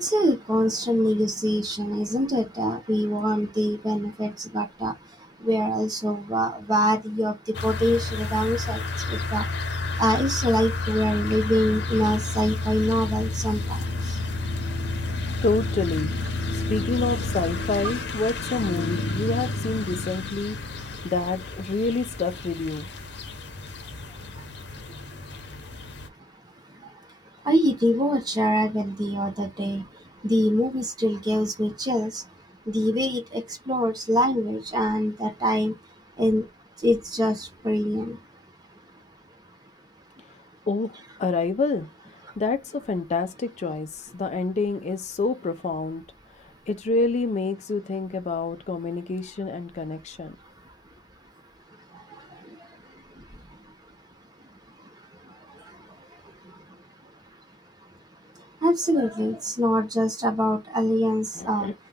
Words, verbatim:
It's a constant negotiation, isn't it? Uh, we want the benefits, but uh, we are also uh, wary of the potential downsides. With, uh, uh, it's like we are living in a sci-fi novel sometimes. Totally. Speaking of sci fi, what's a movie you have seen recently that really stuck with you? I rewatched Arrival the other day. The movie still gives me chills. The way it explores language and the time, and it's just brilliant. Oh, Arrival. That's a fantastic choice. The ending is so profound. It really makes you think about communication and connection. Absolutely, it's not just about aliens. Uh,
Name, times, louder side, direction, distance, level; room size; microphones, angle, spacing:
voice 1, 0.0-4.9 5.4-7.3 7.6-8.8 9.1-9.4 10.0-13.8 27.5-29.8 30.2-32.2 32.7-35.7 36.2-36.4 36.8-38.2 58.6-61.7, equal, 20° right, 0.8 m, -24 dB
sound 1, 7.5-26.1, left 3 dB, 60° left, 0.7 m, -30 dB
voice 2, 15.4-16.1 16.7-22.9 40.7-41.9 42.4-46.0 46.7-50.4 61.4-61.7, left 3 dB, 35° left, 0.3 m, -27 dB
2.7 x 2.2 x 3.4 m
head